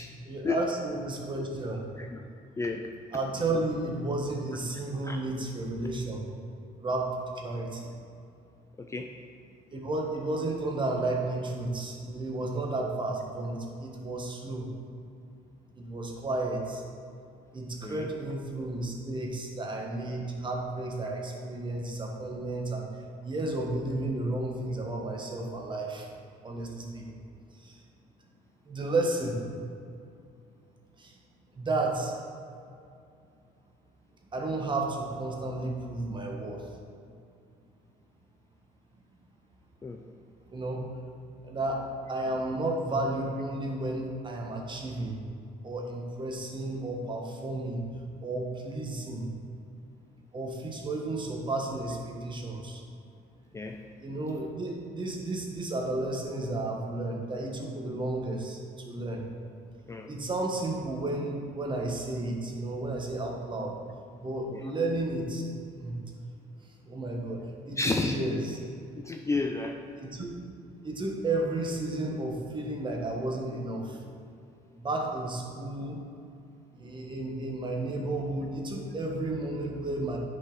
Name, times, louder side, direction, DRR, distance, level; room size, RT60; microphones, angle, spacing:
voice 1, 0.2-1.8 3.1-6.2 6.8-7.9 9.7-14.7 15.8-16.8 17.5-22.9 23.2-26.1 26.4-27.2 27.6-27.8 28.6-29.4 31.0-31.1 31.5-32.1 34.3-36.8 40.5-40.8 41.4-45.2 45.6-47.8 48.2-49.2 50.3-52.8 54.0-59.2 60.1-63.7 64.2-65.5 65.8-66.0 66.9-68.6 70.0-70.3 70.8-74.0 74.8-76.0 76.7-80.2, right 2 dB, 30° right, 0 dB, 1.4 m, -32 dB
voice 2, 2.6-2.9 5.0-5.2 8.8-9.1 17.8-18.1 39.8-40.0 53.5-53.8 59.9-60.1 64.5-64.6 67.4-67.5 67.8-68.2 68.9-69.8, left 3 dB, 15° left, 3 dB, 0.5 m, -32 dB
9.9 x 5.5 x 4.0 m, 2.4 s
cardioid pair, 110°, 17 cm